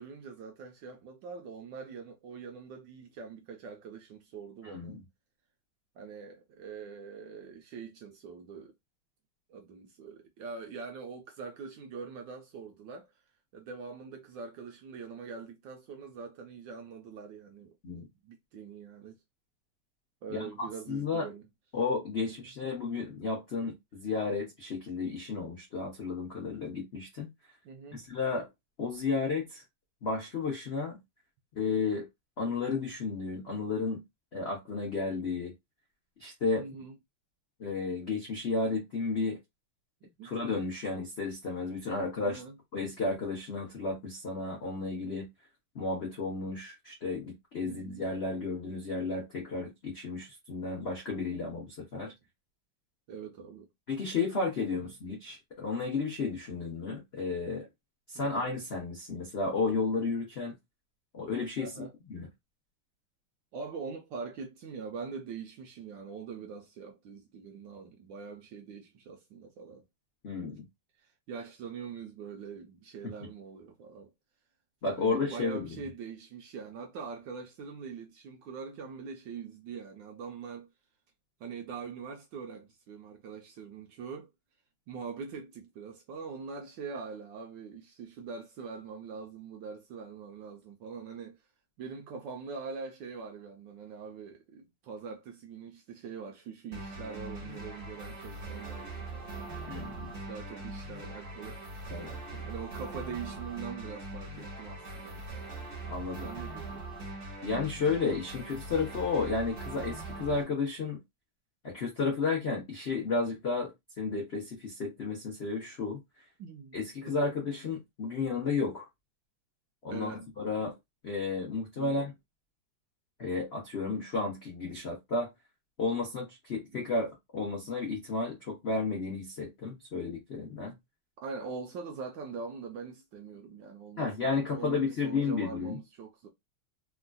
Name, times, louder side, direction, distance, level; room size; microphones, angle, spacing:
voice 1, 0.0-5.0 5.9-8.7 9.5-13.1 13.5-19.2 20.2-21.5 22.2-22.3 27.6-28.1 36.6-37.0 40.0-40.3 42.2-42.6 47.6-48.0 51.9-52.1 53.1-53.7 54.8-54.9 58.1-58.3 61.6-62.0 63.5-69.9 71.0-74.1 74.9-80.7 81.4-84.3 84.9-91.4 91.8-99.7 100.0-102.1 102.5-105.2 106.2-106.8 116.4-117.4 119.9-120.2 121.8-122.0 126.7-126.9 131.2-136.3, right 5 dB, 70° right, 1.1 m, -43 dB
voice 2, 4.6-5.0 17.8-18.0 20.3-21.3 21.7-27.3 27.9-28.5 28.8-29.6 30.0-31.0 31.5-32.0 32.4-34.0 34.3-35.5 36.2-36.6 37.6-39.4 40.2-42.4 42.7-45.3 45.7-52.1 53.9-57.7 58.1-60.5 61.1-61.7 62.1-62.3 70.2-70.6 74.8-75.7 99.7-100.1 101.9-102.1 105.9-106.3 107.4-111.0 111.6-113.7 114.0-116.0 116.7-118.9 119.8-120.1 120.4-120.7 121.0-122.1 123.2-125.3 125.8-130.7 134.0-135.8, left 4 dB, 65° left, 0.6 m, -32 dB
sound 1, 96.7-110.4, right 2 dB, 40° right, 1.7 m, -41 dB
3.6 x 2.4 x 2.3 m
omnidirectional pair, 2.4 m